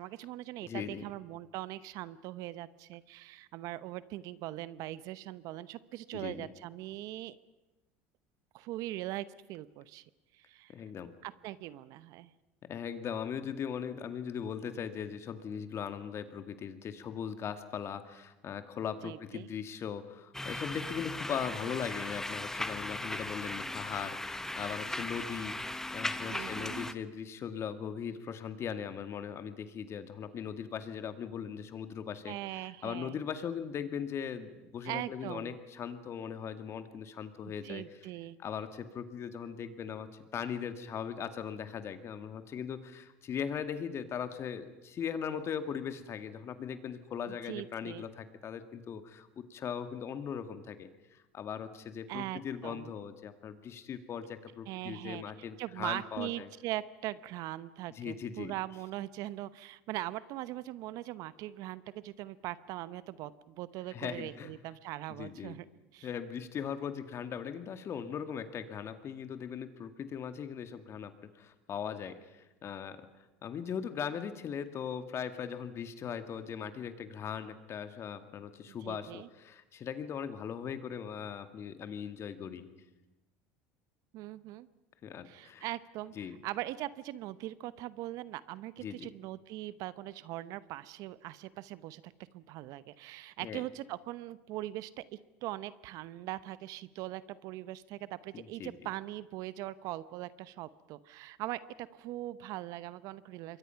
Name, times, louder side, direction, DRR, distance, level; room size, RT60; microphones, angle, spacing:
voice 1, 0.0-7.4 8.5-10.0 10.4-10.7 11.2-12.3 19.0-19.5 21.6-21.8 26.3-26.8 32.3-33.2 34.8-35.6 37.6-38.4 47.3-48.1 52.1-52.9 54.7-55.2 55.6-65.6 65.9-66.1 78.8-79.3 84.1-84.7 85.2-95.0 95.4-103.6, right 15 dB, 60° right, 17 dB, 0.9 m, -41 dB
voice 2, 0.6-1.0 6.1-6.5 10.7-11.1 12.7-25.6 25.9-37.8 38.4-56.5 57.9-58.5 63.9-64.5 65.2-65.6 66.0-73.0 73.4-82.7 85.0-85.7 86.1-86.4 88.8-89.0 93.4-93.6 98.3-98.7, left 7 dB, 40° left, 9 dB, 2.1 m, -39 dB
sound 1, 20.3-26.9, left 1 dB, 5° left, 1.1 m, -38 dB
26.5 x 22.5 x 5.8 m, 1.0 s
hypercardioid pair, 90°, 7 cm